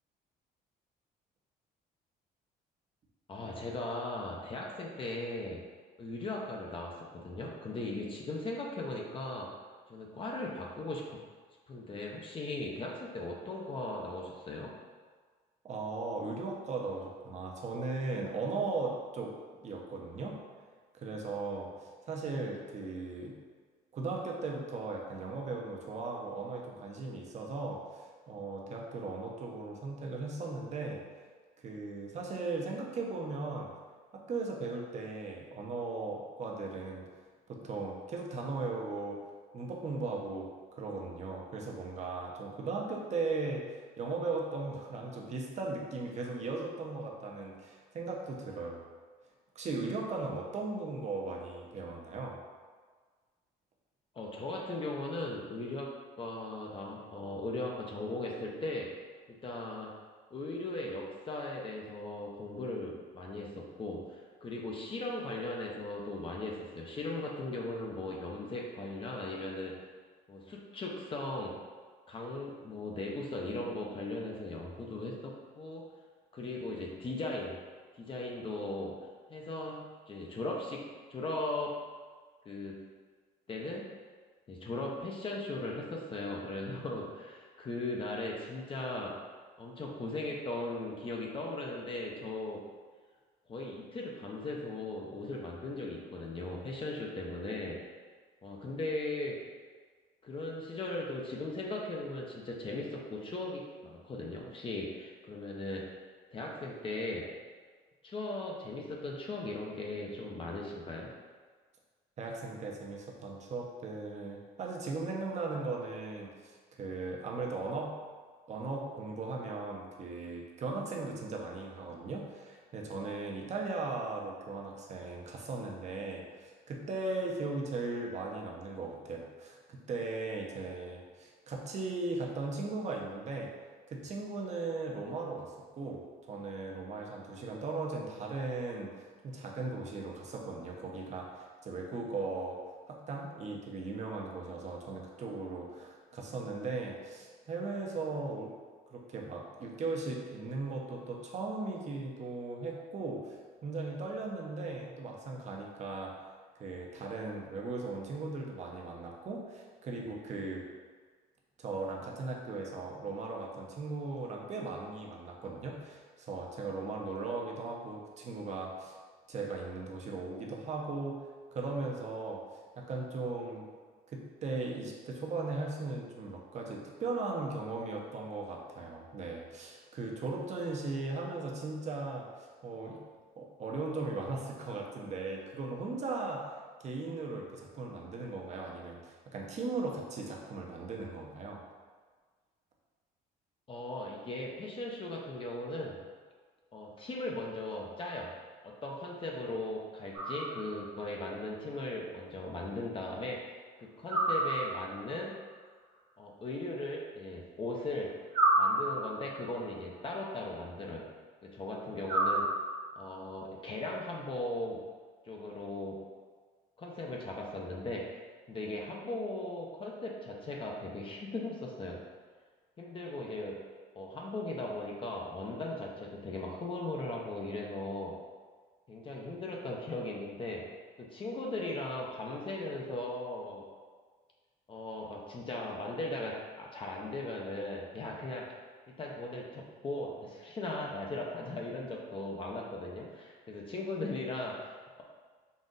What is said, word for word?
아, 제가 대학생 때 의류학과를 나왔었거든요. 근데 이게 지금 생각해보니까 저는 과를 바꾸고 싶어, 싶은데 혹시 대학생 때 어떤 과 나오셨어요? 아, 의료학과 나오셨구나. 저는 언어 쪽이었거든요. 그래서 사실 그 고등학교 때부터 약간 영어 배우는 걸 좋아하고 언어에 좀 관심이 있어서 어, 대학교를 언어 쪽으로 선택을 했었는데 그 사실 생각해 보면 학교에서 배울 때 언어과들은 보통 계속 단어 외우고 문법 공부하고 그러거든요. 그래서 뭔가 좀 고등학교 때 영어 배웠던 거랑 좀 비슷한 느낌이 계속 이어졌던 것 같다는 생각도 들어요. 혹시 의료학과는 어떤 거 많이 배웠나요? 어, 저 같은 경우는 의류학과 나, 어, 의류학과 전공했을 때 일단 의료의 역사에 대해서 공부를 많이 했었고 그리고 실험 관련해서도 많이 했었어요. 실험 같은 경우는 뭐 염색 관련 아니면은 뭐 수축성, 강, 뭐 내구성 이런 거 관련해서 연구도 했었고, 그리고 이제 디자인, 디자인도 해서 이제 졸업식, 졸업 그 때는 이제 졸업 패션쇼를 했었어요. 그래서 그 날에 진짜 엄청 고생했던 기억이 떠오르는데, 저 거의 이틀을 밤새서 옷을 만든 적이 있거든요. 패션쇼 때문에. 와, 근데 그런 시절도 지금 생각해보면 진짜 재밌었고 추억이 많거든요. 혹시 그러면은 대학생 때 추억, 재밌었던 추억 이런 게 좀 많으신가요? 대학생 때 재밌었던 추억들. 사실 지금 생각나는 거는 그 아무래도 언어, 언어 공부하면 그 교환학생도 진짜 많이 가거든요. 근데 저는 이탈리아로 교환학생 갔었는데 그때 기억이 제일 많이 남는 것 같아요. 그때 이제 같이 갔던 친구가 있는데 그 친구는 로마로 갔었고 저는 로마에서 한 두 시간 떨어진 다른 좀 작은 도시로 갔었거든요. 거기가 이제 외국어 학당이 되게 유명한 곳이어서 저는 그쪽으로 갔었는데 해외에서 오- 그렇게 막 육 개월씩 있는 것도 또 처음이기도 했고 굉장히 떨렸는데 또 막상 가니까 그 다른 외국에서 온 친구들도 많이 만났고 그리고 그 저랑 같은 학교에서 로마로 갔던 친구랑 꽤 많이 만났거든요. 그래서 제가 로마로 놀러 가기도 하고 그 친구가 제가 있는 도시로 오기도 하고 그러면서 약간 좀 그때 이십 대 초반에 할 수 있는 좀 몇 가지 특별한 경험이었던 것 같아요. 네. 그 졸업 전시 하면서 진짜 어, 어- 어려운 점이 많았을 것 같은데 그거는 혼자 개인으로 이렇게 작품을 만드는 건가요? 아니면 약간 팀으로 같이 작품을 만드는 건가요? 어, 이게 패션쇼 같은 경우는 어, 팀을 먼저 짜요. 어떤 컨셉으로 갈지 그거에 맞는 팀을 먼저 만든 다음에 그 컨셉에 맞는 어, 의류를, 이제 옷을 만드는 건데, 그거는 이제 따로따로 만들어요. 그 저 같은 경우는, 어, 개량 한복 쪽으로 컨셉을 잡았었는데, 근데 이게 한복 컨셉 자체가 되게 힘들었었어요. 힘들고 이제, 어, 한복이다 보니까 원단 자체도 되게 막 흐물흐물하고 이래서 굉장히 힘들었던 기억이 있는데, 그 친구들이랑 밤새면서 어, 막 진짜 만들다가 잘 안 되면은, 야, 그냥 일단 오늘 접고 술이나 마시러 가자 이런 적도 많았거든요. 그래서 친구들이랑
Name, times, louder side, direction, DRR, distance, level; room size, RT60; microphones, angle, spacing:
voice 1, 3.3-5.6 6.0-9.5 9.9-11.2 11.7-14.8 54.1-58.9 59.3-59.9 60.3-69.8 70.3-71.6 72.1-75.9 76.3-77.6 77.9-79.0 79.3-81.8 82.5-82.8 83.5-83.9 84.5-89.2 89.6-92.6 93.5-97.9 98.4-99.4 100.2-105.9 106.3-107.3 108.0-111.1 193.7-196.0 196.7-198.3 198.6-205.4 206.2-208.1 208.6-211.1 211.4-212.5 213.0-214.8 215.2-216.0 216.8-222.0 222.8-223.6 224.0-228.2 228.9-230.7 231.0-233.7 234.7-238.5 238.9-245.0, left 2 dB, 30° left, -1 dB, 0.6 m, -38 dB
voice 2, 15.6-19.3 19.6-20.4 20.9-23.4 23.9-31.0 31.6-33.7 34.1-37.1 37.5-39.2 39.5-48.8 49.5-52.4 112.2-117.9 118.5-133.5 133.9-136.0 136.3-142.6 142.9-148.5 148.9-156.2 156.6-160.7 161.6-169.0 169.3-172.4 172.8-173.7 174.1-183.0 183.4-191.6, right 3 dB, 45° right, 0 dB, 0.7 m, -38 dB
sound 1, 200.1-201.0 204.1-205.1 208.3-209.4 212.1-213.1, right 1 dB, 90° right, 1.1 m, -30 dB
4.0 x 2.5 x 3.8 m, 1.5 s
cardioid pair, 110°, 17 cm